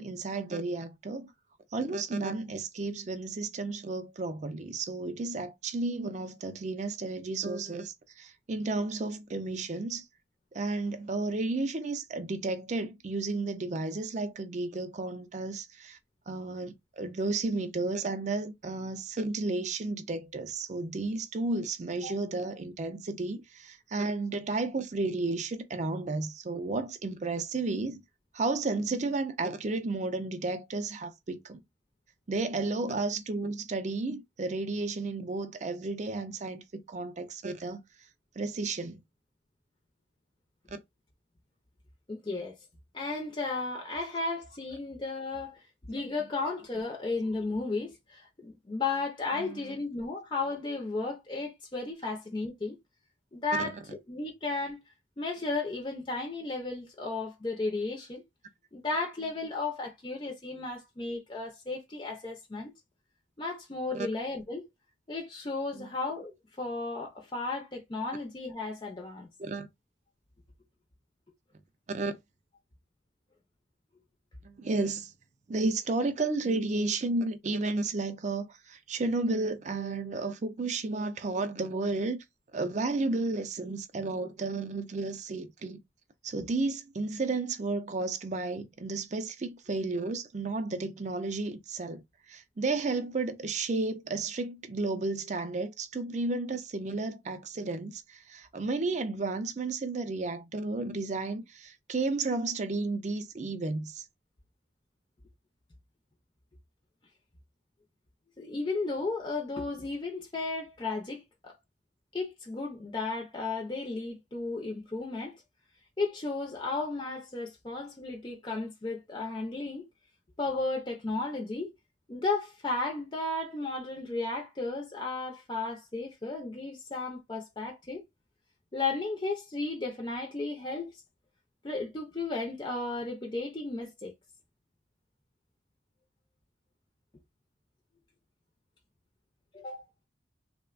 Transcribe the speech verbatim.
inside the reactor, almost none escapes when the systems work properly. So it is actually one of the cleanest energy sources in terms of emissions. And uh, radiation is detected using the devices like a gigacontas, uh, dosimeters, and the uh, scintillation detectors. So these tools measure the intensity and the type of radiation around us. So what's impressive is how sensitive and accurate modern detectors have become. They allow us to study the radiation in both everyday and scientific contexts with a precision. Yes, and uh, I have seen the Giga counter in the movies, but I didn't know how they worked. It's very fascinating that we can measure even tiny levels of the radiation. That level of accuracy must make a safety assessment much more reliable. It shows how for far technology has advanced. Yes, the historical radiation events like uh, Chernobyl and uh, Fukushima taught the world uh, valuable lessons about the nuclear safety. So these incidents were caused by the specific failures, not the technology itself. They helped shape a strict global standards to prevent a similar accidents. Many advancements in the reactor design came from studying these events. Even though uh, those events were tragic, uh, it's good that uh, they lead to improvements. It shows how much responsibility comes with uh, handling power technology. The fact that modern reactors are far safer gives some perspective. Learning history definitely helps pre- to prevent uh, repeating mistakes.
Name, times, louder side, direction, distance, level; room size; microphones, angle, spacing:
voice 1, 0.0-1.3 1.7-10.1 10.5-16.0 16.3-28.0 28.3-31.6 32.3-37.8 38.4-39.0 40.7-40.8 49.3-49.8 53.6-53.7 63.9-64.1 65.7-65.9 69.4-69.7 71.9-72.1 74.4-75.1 75.5-82.2 82.5-85.8 86.2-104.1, right 3 dB, 35° right, 0.4 m, -32 dB
voice 2, 42.1-42.6 42.9-52.8 53.3-54.8 55.2-58.2 58.7-62.7 63.4-64.6 65.1-69.3 108.4-111.5 112.1-115.4 116.0-119.8 120.4-121.7 122.1-128.0 128.7-131.0 131.6-134.1 139.5-139.9, left 3 dB, 25° left, 0.5 m, -34 dB
3.2 x 2.1 x 2.3 m
head